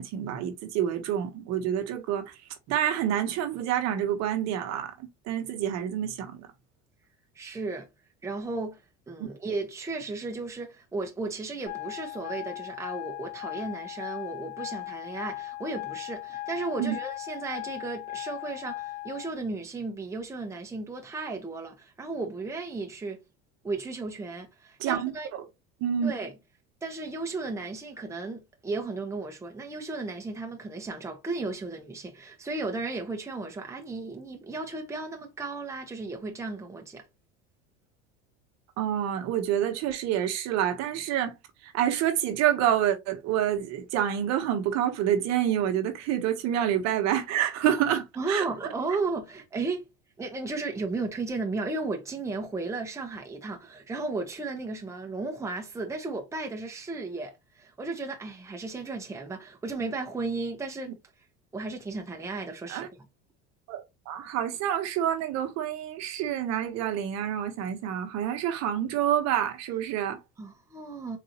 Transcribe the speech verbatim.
情吧，以自己为重。我觉得这个当然很难劝服家长这个观点啦，但是自己还是这么想的。是，然后嗯，也确实是，就是我我其实也不是所谓的就是啊，我我讨厌男生，我我不想谈恋爱，我也不是。但是我就觉得现在这个社会上优秀的女性比优秀的男性多太多了，然后我不愿意去委曲求全。将就，嗯，对，但是优秀的男性可能也有很多人跟我说，那优秀的男性他们可能想找更优秀的女性，所以有的人也会劝我说，啊，你你要求不要那么高啦，就是也会这样跟我讲。哦，我觉得确实也是啦，但是，哎，说起这个，我我讲一个很不靠谱的建议，我觉得可以多去庙里拜拜。哦哦，哎，你你就是有没有推荐的庙？因为我今年回了上海一趟，然后我去了那个什么龙华寺，但是我拜的是事业，我就觉得哎，还是先赚钱吧，我就没拜婚姻，但是我还是挺想谈恋爱的，说实话。好像说那个婚姻是哪里比较灵啊？让我想一想啊，好像是杭州吧，是不是？哦，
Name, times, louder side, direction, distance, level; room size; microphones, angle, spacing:
voice 1, 0.0-2.4 2.7-6.5 9.2-9.3 16.8-16.9 24.8-25.4 25.8-26.1 38.8-41.3 41.6-48.7 62.7-62.9 63.7-70.2, right 10 dB, 60° right, 1.1 m, -28 dB
voice 2, 7.4-7.9 8.2-8.8 9.1-23.2 23.6-25.3 26.0-26.3 26.8-37.0 48.2-49.8 50.2-60.9 61.5-63.1 70.4-71.2, right 3 dB, 10° right, 0.8 m, -34 dB
sound 1, 11.7-19.3, left 17 dB, 25° left, 0.6 m, -38 dB
4.0 x 2.6 x 2.9 m
supercardioid pair, 105°, 31 cm